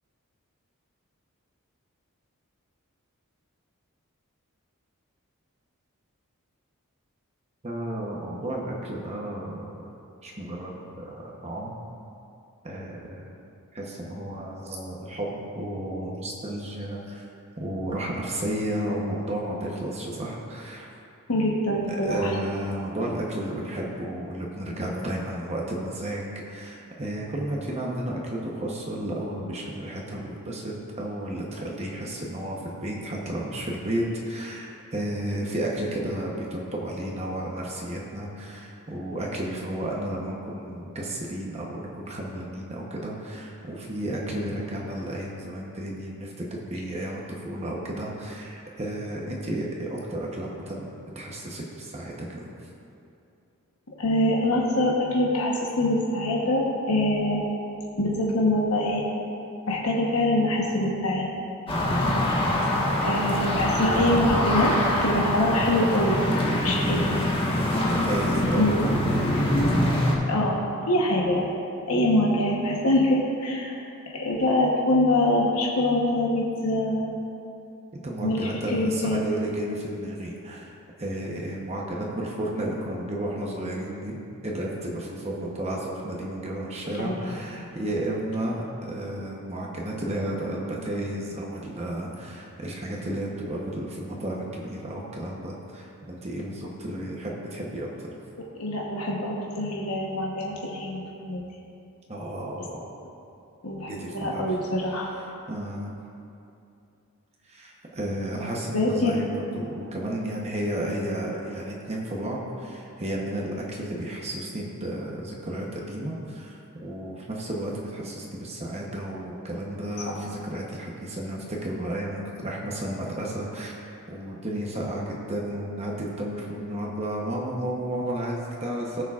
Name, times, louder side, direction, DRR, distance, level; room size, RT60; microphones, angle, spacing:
voice 1, 7.6-9.8 10.2-10.7 11.0-11.8 12.6-13.3 13.7-17.2 17.6-20.9 21.9-52.5 67.9-69.0 72.0-72.3 77.9-84.2 84.4-98.1 102.1-102.9 103.9-104.4 105.5-105.9 107.5-129.0, right 1 dB, 30° right, -2 dB, 0.9 m, -32 dB
voice 2, 21.3-22.4 54.0-57.5 58.0-59.0 59.7-61.3 63.0-64.7 65.0-66.2 66.6-67.4 68.6-68.7 70.3-70.6 70.8-71.5 71.9-73.8 74.1-77.2 78.2-79.2 87.0-87.7 98.6-101.4 103.6-105.1 108.7-109.3 120.1-120.2, left 1 dB, 80° left, -3 dB, 1.1 m, -24 dB
sound 1, 61.7-70.1, left 1 dB, 25° left, 1.3 m, -24 dB
17.0 x 6.9 x 2.4 m, 2.7 s
head